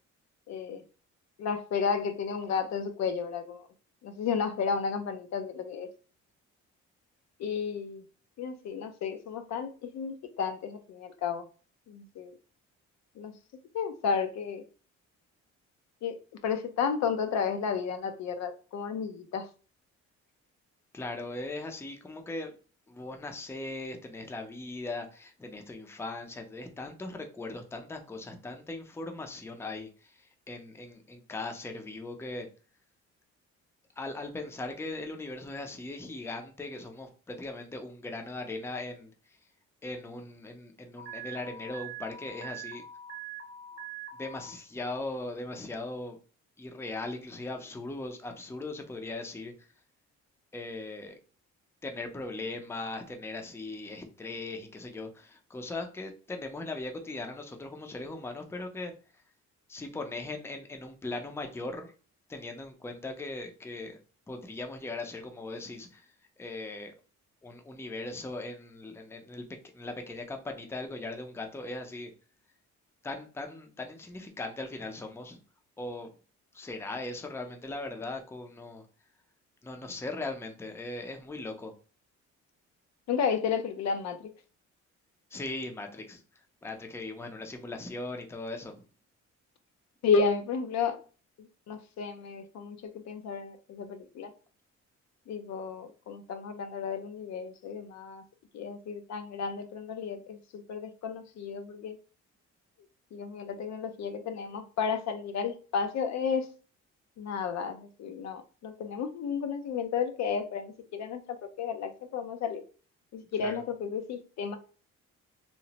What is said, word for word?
eh, la esfera que tiene un gato en su cuello, ¿verdad? Como, no sé si es una esfera o una campanita o qué es lo que es. Y, y así, no sé, somos tan insignificantes al fin y al cabo. No sé, no sé qué pensar que, que parece tan tonto otra vez la vida en la Tierra, como hormiguitas. Claro, es así como que vos nacés, tenés la vida, tenés tu infancia, tenés tantos recuerdos, tantas cosas, tanta información hay en, en, en cada ser vivo que al, al pensar que el universo es así de gigante, que somos prácticamente un grano de arena en, en un, en, en un, en el arenero de un parque, es así demasiado, demasiado irreal, inclusive absurdo, absurdo se podría decir, eh, tener problemas, tener así estrés y qué sé yo, cosas que tenemos en la vida cotidiana nosotros como seres humanos, pero que si pones en, en, en un plano mayor, teniendo en cuenta que, que podríamos llegar a ser, como vos decís, eh, un universo en, en- en el peque- en la pequeña campanita del collar de un gato, es así, tan, tan, tan insignificante al final somos, o será eso realmente la verdad. Co- no, no, no sé realmente, eh, es muy loco. ¿Nunca viste la película Matrix? Sí, Matrix. Matrix que vivimos en una simulación y todo eso. Sí, a mí, por ejemplo, no sé, me dejó mucho que pensar en esa película. Digo, como estamos hablando ahora del universo y demás, y que es así tan grande, pero en realidad es súper desconocido porque, Dios mío, la tecnología que tenemos para salir al espacio es nada. Es decir, no, no tenemos ningún conocimiento del que es, pero ni siquiera en nuestra propia galaxia podemos salir, ni siquiera de Claro. nuestro propio sistema.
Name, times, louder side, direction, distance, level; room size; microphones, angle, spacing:
voice 1, 0.5-0.8 1.4-3.7 4.0-5.9 7.4-8.0 8.4-11.4 11.9-12.3 13.2-13.3 13.7-14.6 16.0-16.2 16.4-19.5 83.1-84.3 90.0-91.0 91.4-92.8 93.1-94.3 95.3-98.2 98.5-102.0 103.1-106.5 107.2-112.6 113.1-114.6, left 6 dB, 65° left, 0.5 m, -32 dB
voice 2, 20.9-22.5 22.9-32.5 34.0-39.1 39.8-42.8 44.2-46.2 46.6-49.5 50.5-51.2 51.8-58.9 59.7-61.9 62.3-64.0 64.3-66.1 66.4-66.9 67.4-69.4 69.7-72.1 73.0-75.4 75.8-76.1 76.5-78.9 79.6-81.7 85.3-86.2 86.6-88.7 113.4-113.6, left 2 dB, 10° left, 0.5 m, -39 dB
Alarm, 41.0-44.5, right 6 dB, 45° right, 0.8 m, -43 dB
2.9 x 2.0 x 2.8 m
cardioid pair, 90°, 30 cm